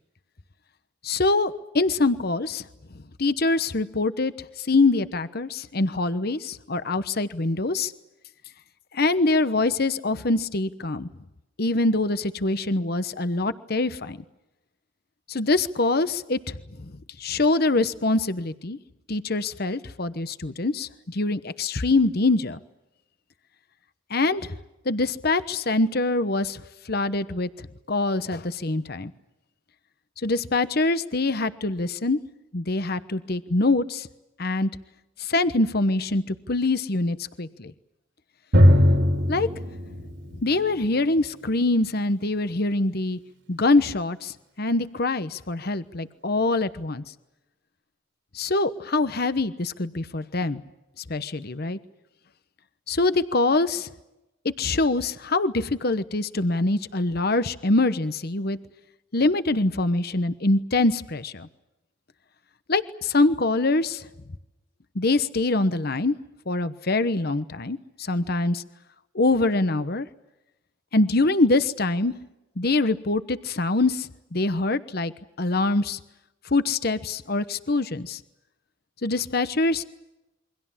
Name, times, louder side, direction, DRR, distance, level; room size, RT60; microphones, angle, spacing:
voice 1, 1.0-2.6 3.2-4.3 4.6-7.9 8.9-11.1 11.6-14.2 15.3-16.6 17.2-18.8 19.1-22.6 24.1-24.5 24.8-29.1 30.2-32.2 32.5-34.1 34.4-34.7 35.2-37.7 39.3-39.5 40.4-43.2 43.5-47.0 48.3-50.6 51.1-51.8 52.9-53.9 54.4-58.6 59.1-61.5 62.7-64.1 64.9-66.1 66.5-68.6 69.1-70.1 70.9-72.1 72.6-75.1 75.4-76.0 76.5-78.2 79.0-79.8, left 2 dB, 50° left, 12 dB, 1.1 m, -24 dB
Drum, 38.5-42.1, equal, 65° right, 4.1 m, -21 dB
28.5 x 24.0 x 7.4 m, 0.94 s
head